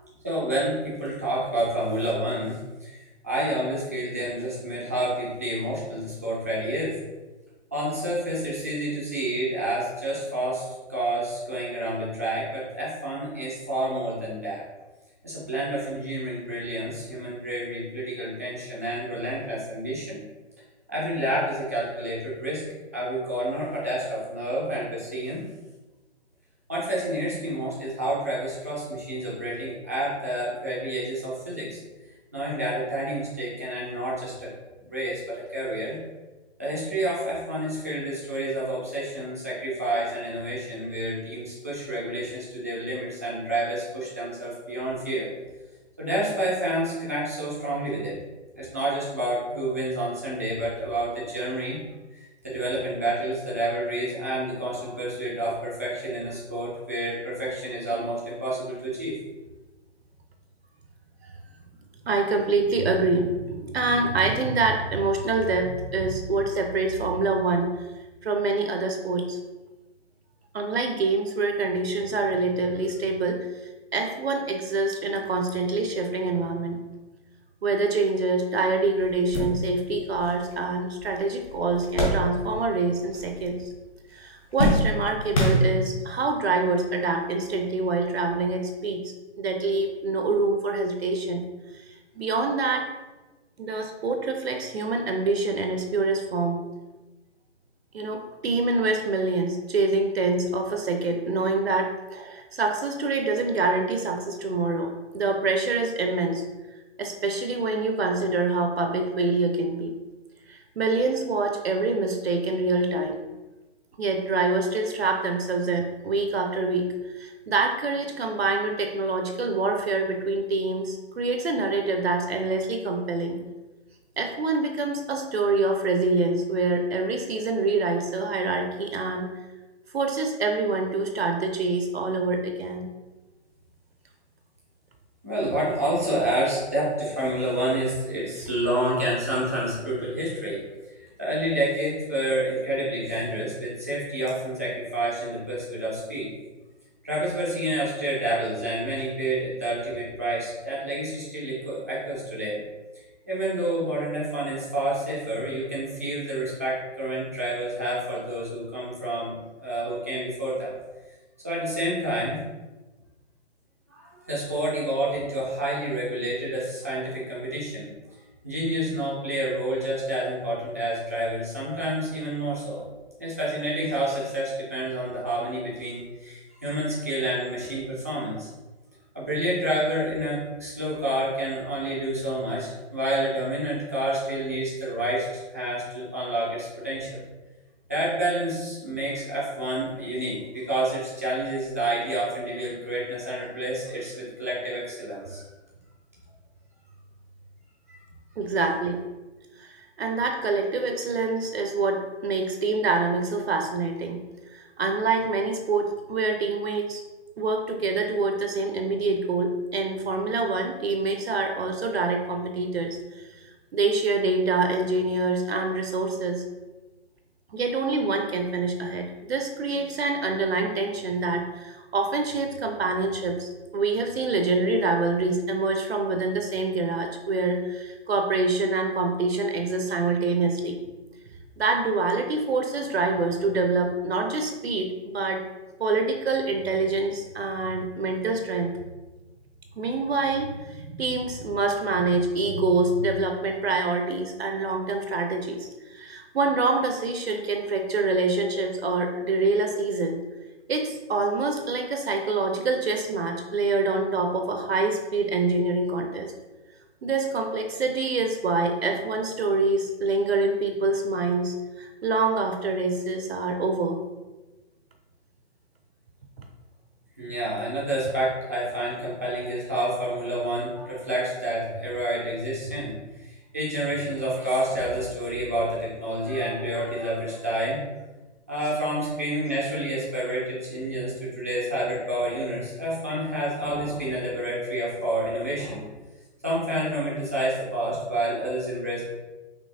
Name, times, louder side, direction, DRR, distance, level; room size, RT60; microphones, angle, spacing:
voice 1, 0.2-3.0 3.2-7.0 7.7-14.6 15.2-20.2 20.9-22.6 22.9-25.4 26.7-31.8 32.3-34.5 34.9-36.0 36.6-45.3 46.0-48.2 48.6-51.8 52.4-59.2 135.2-140.6 141.2-146.3 147.0-152.6 153.3-159.3 159.6-160.7 161.4-162.4 163.9-167.8 168.4-172.8 173.2-178.5 179.1-187.2 187.9-195.4 197.9-198.0 267.2-272.9 273.2-277.8 278.5-285.8 286.4-289.0, right 1 dB, 15° right, -7 dB, 0.4 m, -29 dB
voice 2, 62.0-67.9 68.2-69.4 70.5-73.5 73.9-76.8 77.6-83.7 84.1-91.4 91.7-92.9 93.6-96.6 97.9-106.4 107.0-109.9 110.5-113.2 114.0-123.4 124.2-129.3 129.9-132.9 198.4-199.0 199.6-204.2 204.5-207.0 207.4-213.0 213.4-216.4 217.5-230.8 231.6-235.4 235.8-238.7 239.8-250.2 250.7-256.3 257.0-264.0 272.6-272.8, right 3 dB, 60° right, 4 dB, 0.6 m, -26 dB
sound 1, 78.5-78.6 79.0-82.8 83.1-83.8 84.1-86.1 86.9-87.0 88.3-88.4, equal, 30° left, 0.8 m, -26 dB
5.3 x 2.9 x 2.6 m, 1.2 s
hypercardioid pair, 160°, 35 cm